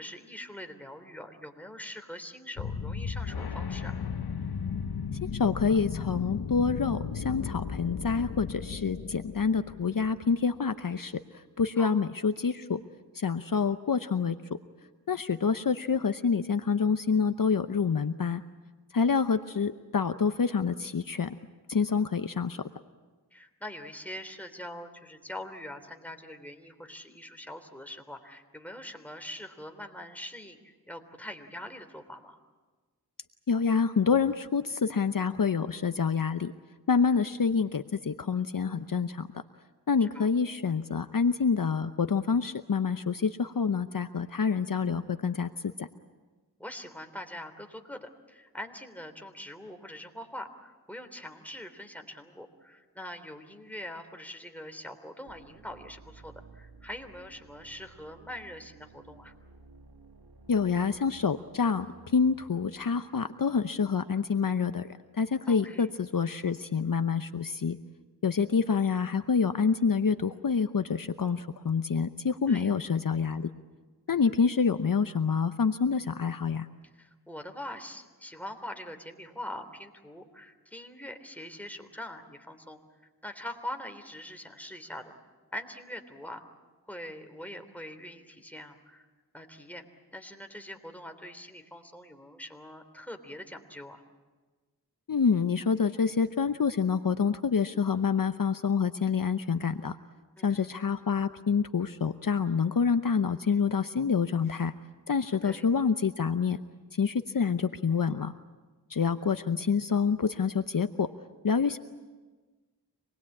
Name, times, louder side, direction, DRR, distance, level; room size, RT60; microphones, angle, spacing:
voice 1, 0.0-4.0 11.8-11.9 23.3-32.4 40.0-40.3 46.6-59.3 65.5-65.9 72.5-72.7 74.1-74.2 76.9-82.8 83.2-85.1 85.5-86.4 86.9-89.1 89.3-94.0 100.4-100.6 105.4-105.6, left 1 dB, 5° left, 5 dB, 3.2 m, -43 dB
sound 1, 2.6-10.3, left 6 dB, 80° left, 1.2 m, -35 dB
voice 2, 5.2-12.8 13.1-14.4 15.1-18.4 18.9-21.3 21.7-22.6 33.5-36.5 36.9-39.4 39.9-45.9 60.5-67.8 68.2-73.5 74.1-76.7 95.1-100.0 100.4-104.7 105.1-106.6 106.9-108.3 108.9-111.1 111.4-111.8, left 5 dB, 55° left, 10 dB, 0.8 m, -27 dB
sound 2, 55.3-62.6, right 4 dB, 70° right, 2.1 m, -54 dB
26.5 x 20.5 x 8.6 m, 1.3 s
cardioid pair, 40°, 38 cm